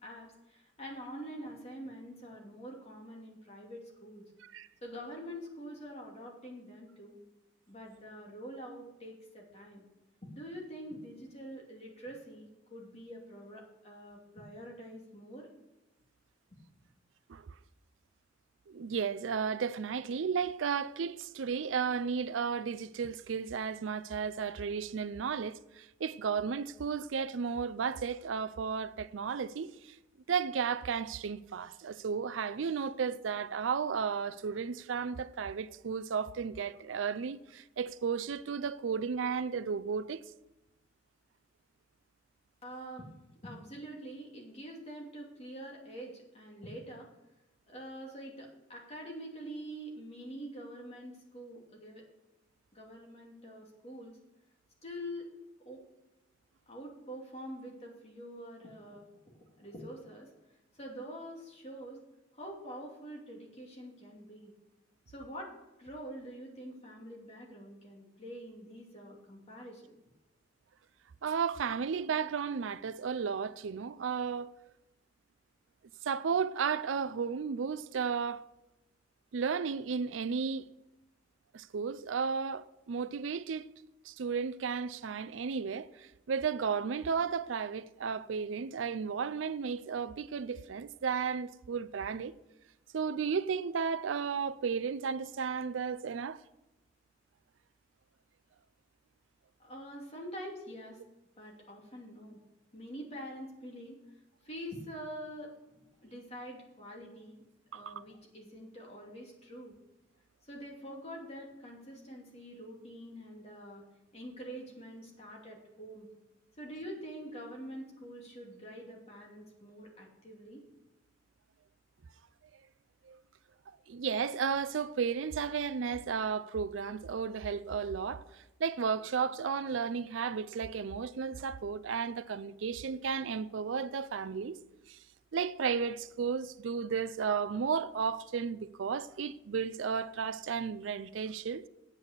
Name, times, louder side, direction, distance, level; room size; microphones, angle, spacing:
voice 1, 0.0-4.2 4.8-7.2 7.7-9.9 10.2-15.5 42.6-43.1 43.4-47.1 47.7-52.0 52.7-54.2 54.8-55.3 55.6-55.8 56.7-59.1 59.3-60.3 60.7-62.0 62.3-64.5 65.1-65.5 65.8-69.9 99.6-101.0 101.4-102.4 102.7-104.0 104.4-105.5 106.0-107.5 107.7-109.8 110.4-113.8 114.1-116.1 116.6-120.6, equal, 35° left, 2.7 m, -45 dB
voice 2, 18.7-30.0 30.3-40.2 71.2-74.5 76.0-78.4 79.3-80.7 81.5-83.7 84.0-92.3 92.9-96.4 107.7-107.9 123.1-123.2 123.9-134.6 134.9-135.0 135.3-141.6, right 6 dB, 85° right, 0.5 m, -34 dB
9.0 x 8.2 x 6.8 m
head